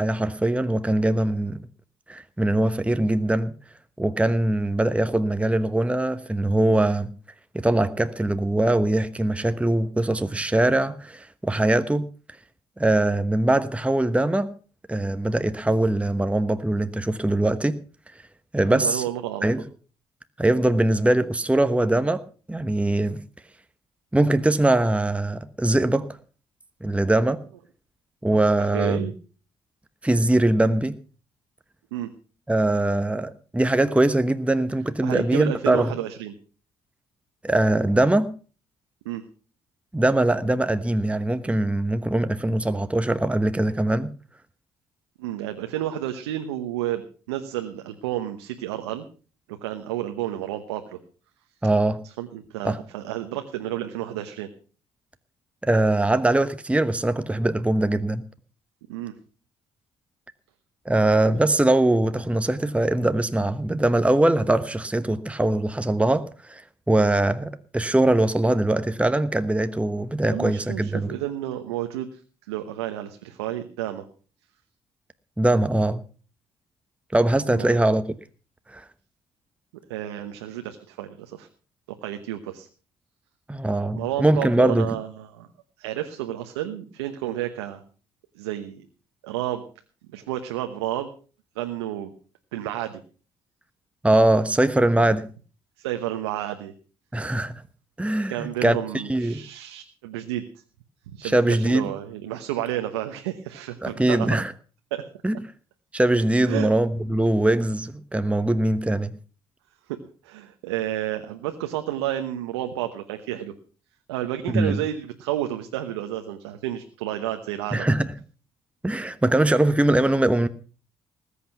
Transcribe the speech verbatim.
حرفيا. هو كان جايبها من من ان هو فقير جدا، وكان بدأ ياخد مجال الغنى في ان هو يطلع الكبت اللي جواه ويحكي مشاكله وقصصه في الشارع وحياته. آه، من بعد تحول داما آه، بدأ يتحول لمروان بابلو اللي انت شفته دلوقتي. آه، بس معلومة مرة هيف- أعرفها. هيفضل بالنسبة لي الأسطورة هو داما يعني. ممكن تسمع زئبق اللي داما، وفي أوكي. الزير البمبي. مم. آه، دي حاجات كويسة جدا انت ممكن تبدأ حاجة من بيها تعرف. ألفين وواحد وعشرين. آه، داما مم. داما لا داما قديم يعني، ممكن ممكن نقول من ألفين وسبعتاشر او قبل كده كمان. مم. يعني ب ألفين وواحد وعشرين هو نزل ألبوم سي تي ار ال، لو كان أول ألبوم لمروان بابلو. اه أظن أنت صح. فأدركت إنه قبل ألفين وواحد وعشرين. آه، عدى عليه وقت كتير بس انا كنت بحب الالبوم ده جدا. مم. آه، بس لو تاخد نصيحتي فابدأ باسمع بداما الاول، هتعرف شخصيته والتحول اللي حصل لها والشهرة اللي وصل لها دلوقتي. فعلا كانت بدايته بداية خلاص كويسة خلينا نشوف جدا. إذا إنه موجود له أغاني على سبوتيفاي داما. داما اه، لو بحثت هتلاقيها على طول. آه، مش موجود على سبوتيفاي للأسف، أتوقع يوتيوب بس. آه. مروان ممكن بابلو برضو. أنا عرفته بالأصل في عندكم هيك زي راب، مجموعة شباب راب غنوا بالمعادي. اه سيفر المعادي. سيفر المعادي. كان كان بينهم في شاب جديد. شاب شاب جديد عشان جديد. انه محسوب علينا، فاهم كيف؟ اكيد. شاب جديد ومروان بابلو ويجز، كان موجود مين تاني؟ آه، بذكر ساعة لاين مروان بابلو كان كثير حلو. آه، الباقيين كانوا مم. زي اللي بتخوتوا وبيستهبلوا اساسا، مش عارفين يجيبوا لاينات زي العالم. ما كانوش يعرفوا في يوم من الايام انهم يبقوا من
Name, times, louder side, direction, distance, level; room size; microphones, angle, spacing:
voice 1, 0.0-1.6 2.1-3.5 4.0-7.1 7.5-12.1 12.8-14.5 14.9-17.8 18.5-19.0 19.4-19.6 20.4-22.2 22.5-23.2 24.1-26.1 26.8-27.4 28.2-29.0 30.0-31.0 32.5-35.9 37.4-38.3 39.9-44.1 51.6-52.0 52.6-52.8 55.6-58.2 60.8-66.6 66.9-71.1 75.4-76.0 77.1-78.0 78.7-78.8 83.5-84.9 94.0-95.3 97.1-97.6 98.0-99.4 101.2-101.9 103.8-104.5 105.2-105.3 105.9-109.1 114.5-114.8 117.7-118.1 118.8-120.5, right 1 dB, 10° right, 1.1 m, -22 dB
voice 2, 18.6-19.5 28.6-29.1 31.9-32.1 35.0-36.3 39.0-39.2 45.2-49.1 49.5-51.0 52.0-54.5 58.9-59.1 70.2-72.2 72.5-74.0 77.5-77.8 79.9-81.5 82.0-82.7 83.9-85.5 85.8-87.8 88.3-88.8 89.2-89.6 90.1-91.1 91.5-92.1 92.5-93.0 95.8-96.7 98.3-100.4 101.1-104.4 104.9-105.0 106.4-106.7 109.9-110.0 110.2-113.5 114.1-117.9, right 12 dB, 90° right, 1.0 m, -31 dB
19.5 x 8.4 x 5.8 m
hypercardioid pair, 50°, 14 cm